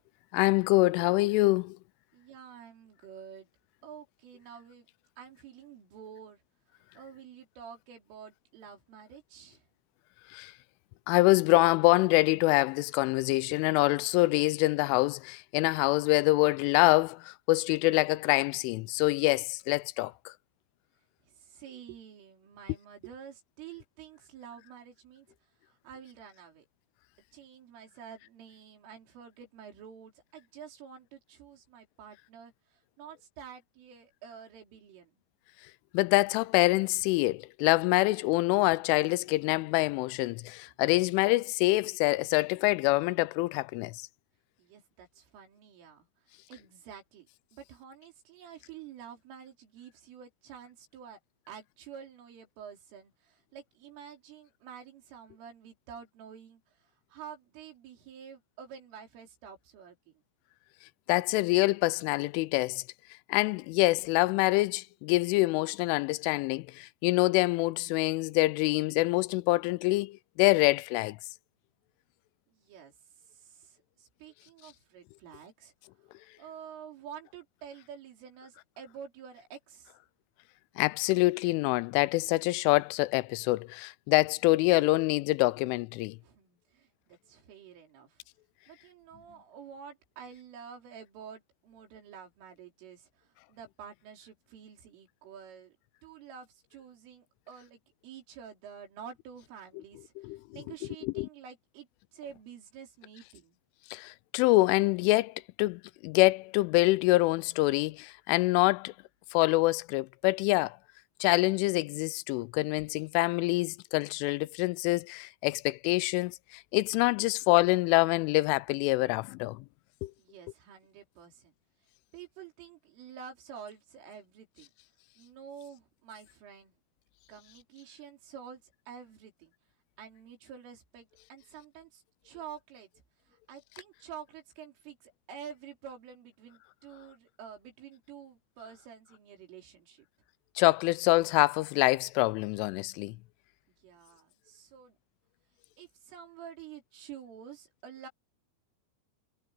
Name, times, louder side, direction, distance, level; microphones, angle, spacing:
voice 1, 0.3-1.8 10.3-10.5 11.1-20.3 35.9-44.0 61.1-62.8 63.3-71.2 80.8-86.2 100.2-100.4 101.0-101.3 103.9-108.9 109.3-110.8 111.2-119.7 120.0-120.1 140.6-143.2, left 21 dB, 85° left, 3.0 m, -25 dB
voice 2, 2.1-3.5 3.8-4.9 5.2-6.4 6.9-9.6 21.3-25.3 25.7-26.7 27.3-35.1 44.6-46.1 46.5-51.2 51.5-60.1 72.5-72.9 73.3-75.7 76.4-80.0 86.2-88.2 88.7-95.8 96.0-103.6 120.2-121.5 122.1-124.7 125.2-126.7 127.3-128.6 128.9-129.5 130.0-132.9 133.3-140.1 143.8-145.0 145.8-148.1, right 8 dB, 85° right, 6.6 m, -49 dB
omnidirectional pair, 5.6 m